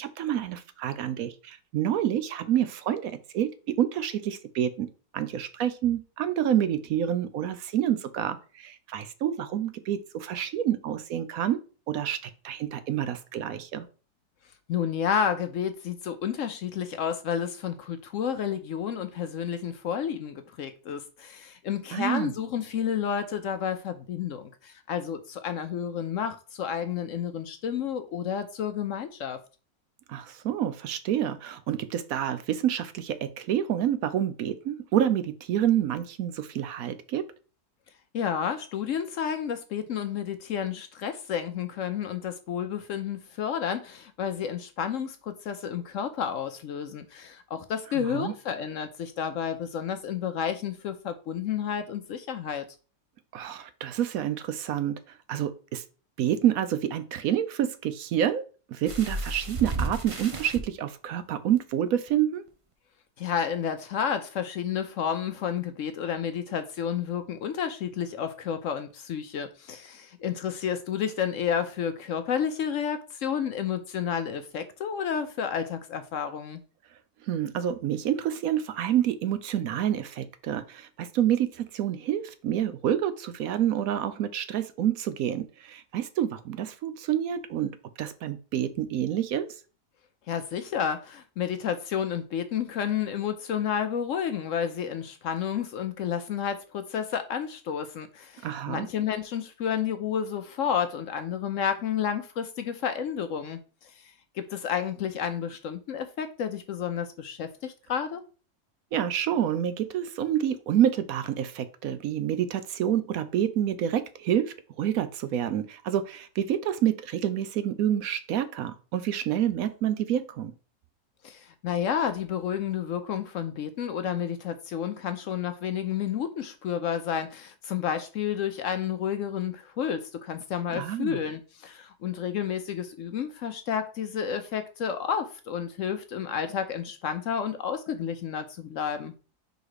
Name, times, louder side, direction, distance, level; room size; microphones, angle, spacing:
voice 1, 0.0-11.6 11.9-12.2 12.4-13.9 21.9-22.3 30.1-37.3 47.9-48.3 53.3-54.9 55.3-55.8 56.2-58.4 58.7-62.4 77.3-87.7 88.0-89.5 98.4-98.9 108.9-120.5 130.7-131.2, right 10 dB, 70° right, 1.0 m, -28 dB
voice 2, 14.7-29.4 38.1-52.6 63.2-76.6 90.3-108.2 121.2-139.1, left 8 dB, 65° left, 0.8 m, -31 dB
sound 1, 58.9-60.6 61.6-61.7 62.1-62.2, right 2 dB, 35° right, 0.5 m, -32 dB
4.9 x 4.0 x 4.8 m
omnidirectional pair, 1.7 m